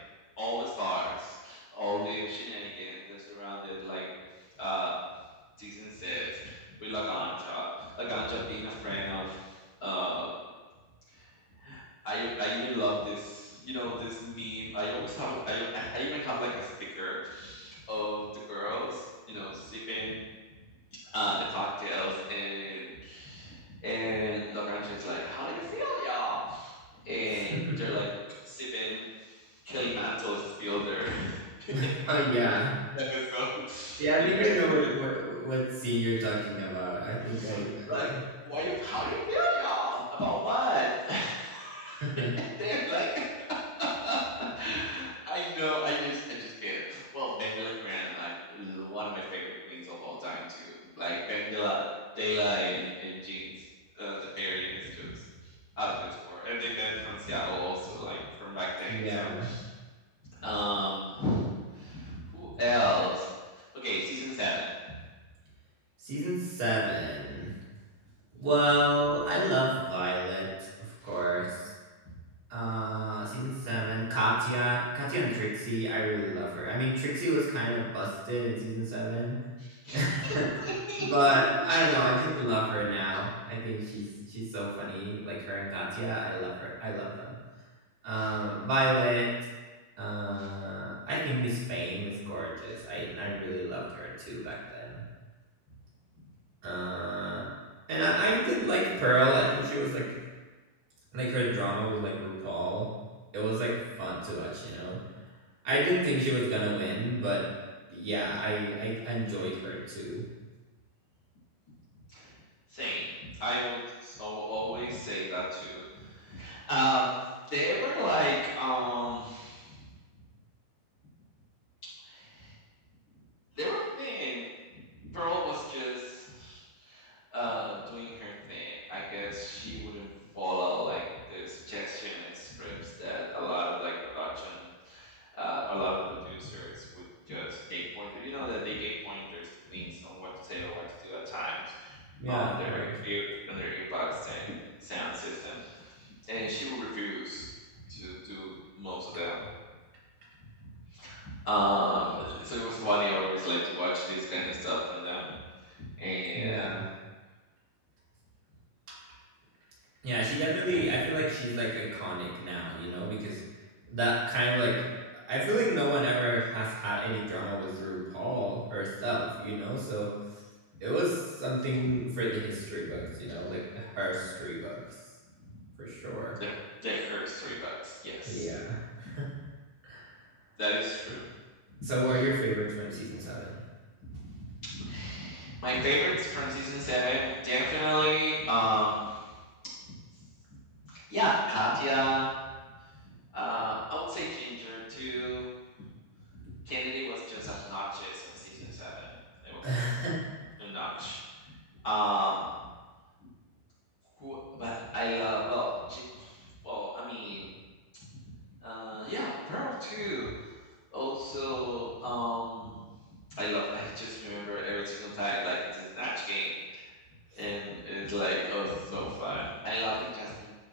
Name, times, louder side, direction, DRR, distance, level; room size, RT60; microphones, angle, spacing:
voice 1, 0.4-4.0 4.6-4.9 5.6-9.6 9.8-10.3 11.2-11.3 11.6-16.7 16.9-20.2 21.1-26.8 27.0-28.1 28.4-29.4 29.6-31.7 32.4-32.5 32.9-34.5 34.8-34.9 37.2-38.1 38.4-42.1 42.4-43.3 43.8-44.2 44.5-51.9 52.1-53.6 53.9-55.2 55.8-59.6 60.4-61.5 61.7-63.3 63.5-64.9 71.0-71.2 79.6-81.1 81.5-82.0 82.2-82.4 83.9-84.0 88.2-88.3 90.4-90.5 112.1-112.3 112.7-119.9 122.1-122.5 123.5-124.4 125.0-130.1 130.3-131.0 131.3-142.0 142.3-147.6 147.9-149.4 150.9-155.3 155.6-156.8 172.9-173.4 176.4-176.5 176.8-178.5 179.0-179.2 180.6-181.2 184.1-189.3 190.9-192.3 193.3-195.4 196.6-199.1 199.4-199.9 200.6-201.2 201.8-202.5 204.2-207.5 208.6-210.3 210.9-212.8 213.3-216.9 217.4-220.5, equal, 35° left, -10 dB, 2.8 m, -33 dB
voice 2, 27.3-27.9 31.7-32.8 34.0-38.2 41.8-42.3 58.9-59.5 66.0-67.5 68.3-71.7 72.5-79.4 79.9-80.7 81.0-87.4 88.0-89.3 90.0-95.0 96.6-97.5 97.9-100.1 101.1-102.9 103.3-105.0 105.6-107.4 107.9-110.2 142.2-142.9 156.3-156.8 160.0-163.4 163.9-164.9 165.3-170.1 170.8-174.8 175.8-176.4 178.3-179.3 179.8-180.1 181.8-183.6 199.6-200.2 217.3-217.4, right 1 dB, 75° right, -8 dB, 4.6 m, -30 dB
15.5 x 5.5 x 3.2 m, 1.3 s
omnidirectional pair, 4.3 m